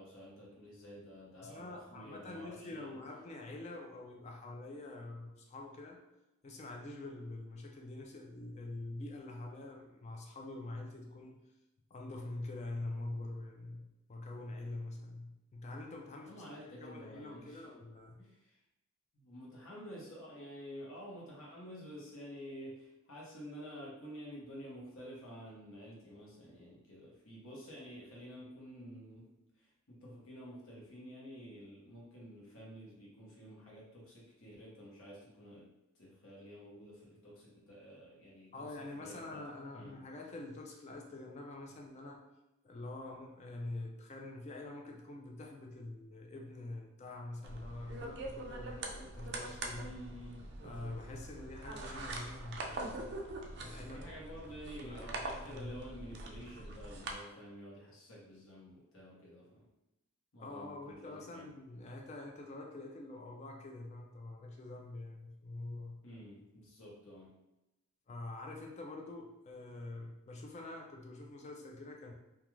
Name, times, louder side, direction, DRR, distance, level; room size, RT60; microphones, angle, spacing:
voice 1, 0.0-2.9 16.3-17.7 18.2-18.6 19.1-29.3 29.6-35.7 35.9-38.6 38.9-39.4 39.7-39.9 49.8-50.4 53.7-59.5 60.3-61.5 66.0-67.3, equal, 65° left, -4 dB, 0.8 m, -50 dB
voice 2, 1.4-6.0 6.4-11.4 11.9-18.2 38.5-42.2 42.6-49.9 50.6-53.1 53.5-54.0 54.8-55.2 55.5-55.8 60.4-66.0 68.1-72.1, left 2 dB, 30° left, 1 dB, 0.3 m, -45 dB
sound 1, 47.4-57.1, right 2 dB, 50° right, 0.3 m, -44 dB
2.4 x 2.3 x 3.0 m, 0.94 s
head